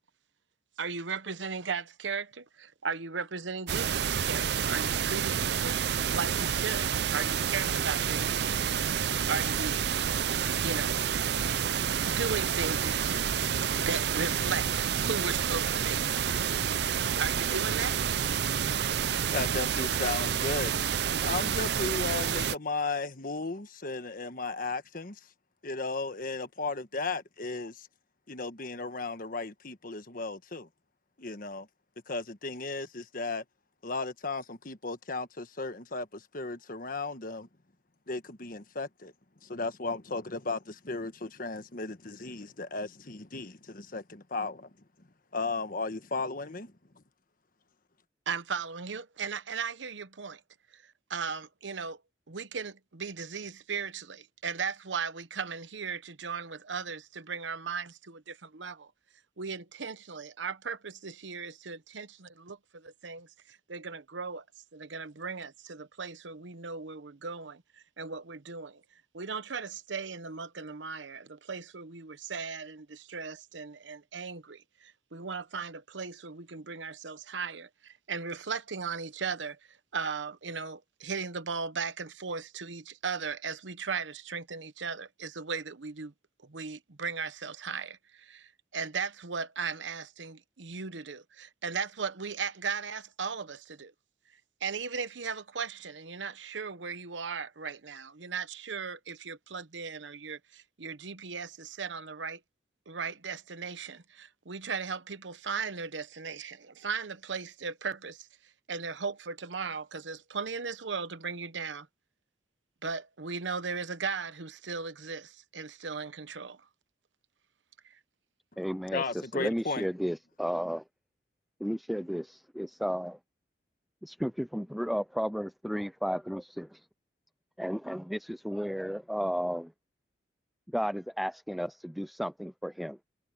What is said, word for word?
Are you representing God's character? Are you representing Jesus' character? Are you treating people like you should? Are you caring about things? Are you, you know, doing things that reflect who we're supposed to be? Are you doing that? That definitely sounds good. I'm definitely uh, making my moves and, and my actions, you know, and a part of that is, you know, being around the right people as well, too, you know, because the thing is, is that a lot of times when people encounter certain type of spirits around them, they could be infected. So that's why I'm talking about the spiritual transmitted disease, the S T D, to the second power. Um, are you following me? I'm following you, and I, and I hear your point. Um, you know, we can be diseased spiritually, and that's why we come in here to join with others to bring our minds to a different level. We intentionally, our purpose this year is to intentionally look for the things that are going to grow us, that are going to bring us to the place where we know where we're going and what we're doing. We don't try to stay in the muck and the mire, the place where we were sad and distressed and, and angry. We want to find a place where we can bring ourselves higher and reflecting on each other, uh, you know, hitting the ball back and forth to each other as we try to strengthen each other is the way that we do, we bring ourselves higher. And that's what I'm asking you to do. And that's what we God asked all of us to do. And even if you have a question and you're not sure where you are right now, you're not sure if you're plugged in or your your G P S is set on the right right destination. We try to help people find their destination, find the place, their purpose, and their hope for tomorrow, because there's plenty in this world to bring you down. But we know there is a God who still exists and still in control. Amen. No, so let me point. share this. Uh, let me share this. It's uh, the scripture from uh, Proverbs three, five through six. And, and this is where uh, God is asking us to do something for him.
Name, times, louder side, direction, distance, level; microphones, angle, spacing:
voice 1, 0.8-5.8 6.1-8.5 9.3-9.8 10.6-11.0 12.0-13.1 13.7-16.1 17.2-18.0 48.3-50.4 50.7-52.0 52.3-58.9 59.4-64.4 64.7-67.6 68.0-68.8 69.1-79.6 79.9-86.1 86.4-93.9 94.6-102.4 102.9-108.3 108.7-111.9 112.8-116.6, right 5 dB, 90° right, 1.0 m, -37 dB
sound 1, 3.7-22.6, right 8 dB, 60° right, 0.5 m, -29 dB
voice 2, 19.3-20.7 21.2-25.2 25.6-27.9 28.3-30.7 31.2-31.7 32.1-33.4 33.8-37.5 38.1-39.1 39.4-44.7 45.3-46.7 118.9-119.9, left 3 dB, 50° left, 1.4 m, -35 dB
voice 3, 118.6-120.8 121.6-123.2 124.0-126.9 127.6-129.7 130.7-133.0, equal, ahead, 0.4 m, -33 dB
head